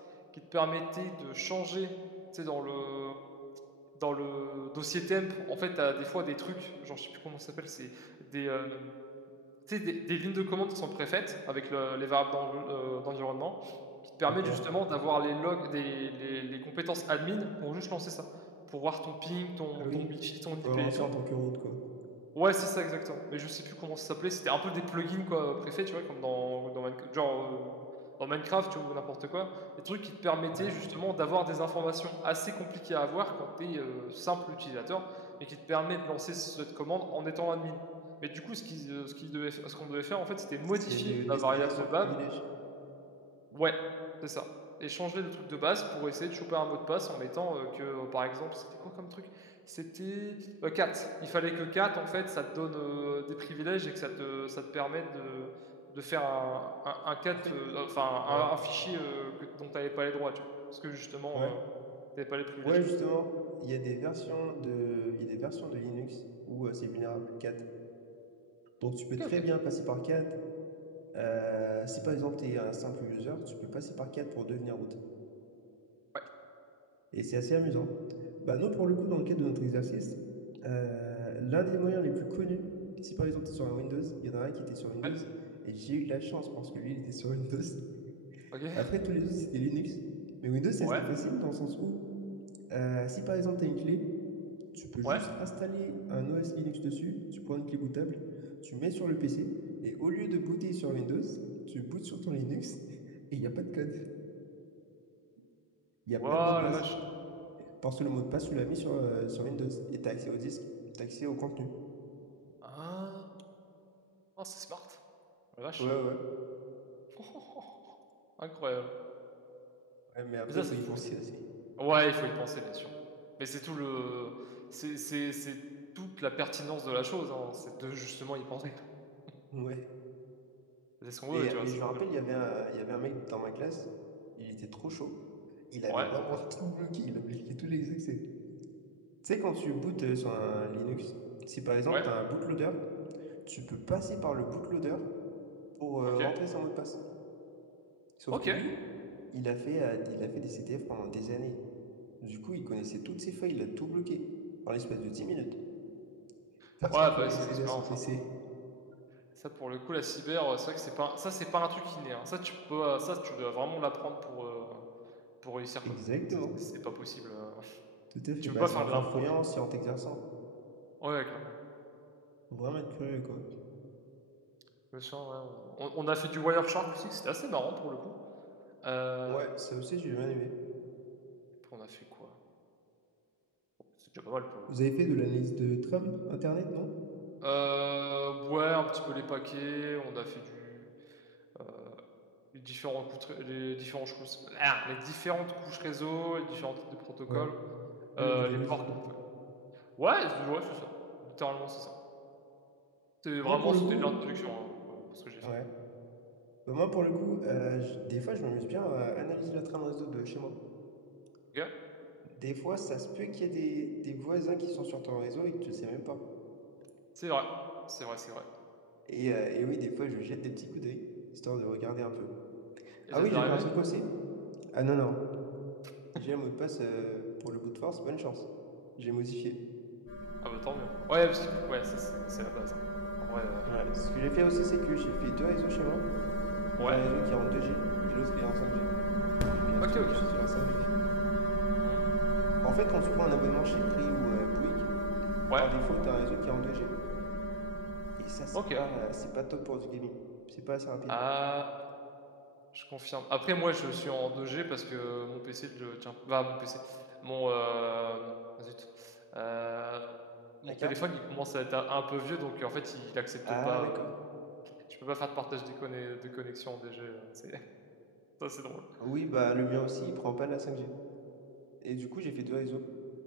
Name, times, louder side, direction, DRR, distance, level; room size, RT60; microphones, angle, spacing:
voice 1, 0.5-1.9 2.3-3.2 4.0-8.9 9.7-13.8 14.2-18.2 18.7-21.1 22.4-27.7 28.2-37.8 38.2-42.2 43.5-43.8 44.2-44.4 44.8-50.4 50.6-55.5 55.9-60.3 60.8-61.6 62.2-62.7 69.2-69.3 85.0-85.1 88.5-88.8 90.8-91.0 95.0-95.2 106.2-106.9 112.6-113.3 114.4-115.0 115.6-115.9 117.2-118.0 118.4-118.9 120.5-121.0 121.8-122.9 123.4-125.6 126.0-128.7 131.0-131.7 135.9-136.1 141.9-142.1 146.2-146.3 148.3-148.6 156.6-157.8 159.6-164.8 165.4-165.8 167.0-167.8 168.6-169.3 171.0-171.5 174.9-178.0 178.8-179.5 181.7-182.3 184.3-184.7 187.4-190.8 191.1-191.2 191.6-191.9 192.6-196.7 197.2-197.5 198.2-198.8 200.0-200.9 201.4-201.9 203.2-205.5 211.5-211.7 217.2-217.4 217.9-218.4 223.1-223.6 230.4-232.8 233.2-233.7 236.8-237.0 239.8-240.2 241.8-242.0 242.4-242.5 245.5-245.7 248.5-248.8 251.1-251.7 252.7-258.3 258.6-260.1 260.6-264.1 265.0-267.6 268.4-268.9, right 3 dB, 10° right, 8 dB, 0.4 m, -35 dB
voice 2, 20.6-21.8 30.6-30.7 40.9-42.3 57.4-57.5 58.3-58.5 61.3-61.5 62.6-63.3 63.6-66.2 66.5-67.5 68.8-70.2 71.1-74.9 77.1-77.9 78.4-80.1 80.6-82.6 83.0-85.2 85.6-87.7 88.7-90.0 90.4-92.0 92.7-94.0 94.8-97.2 97.5-98.1 98.6-99.5 99.8-101.4 101.7-102.8 103.3-103.9 106.1-106.7 107.8-110.6 111.0-111.7 115.8-116.2 120.1-121.3 129.5-129.8 131.3-133.8 134.4-135.1 135.7-138.2 139.2-141.1 141.5-142.7 143.5-145.0 145.8-146.9 148.2-148.7 149.3-151.6 152.2-154.2 154.7-155.5 156.8-158.2 165.8-166.5 168.2-170.2 172.5-173.4 179.3-180.5 184.7-186.9 197.3-197.5 198.2-199.0 203.4-204.1 205.4-205.7 206.7-210.5 212.4-216.2 219.1-221.0 221.4-222.3 222.9-224.0 224.7-225.2 226.1-228.4 229.0-229.6 233.7-236.0 236.8-238.9 239.5-240.9 242.6-244.7 245.6-246.9 248.2-250.2 250.7-251.1 260.7-260.9 263.5-263.9 269.0-270.9 271.8-272.8, right 4 dB, 75° right, 9 dB, 0.7 m, -34 dB
sound 1, 230.1-249.3, right 1 dB, 25° left, 1.1 m, -33 dB
12.5 x 8.6 x 4.1 m, 3.0 s
wide cardioid pair, 150°, 43 cm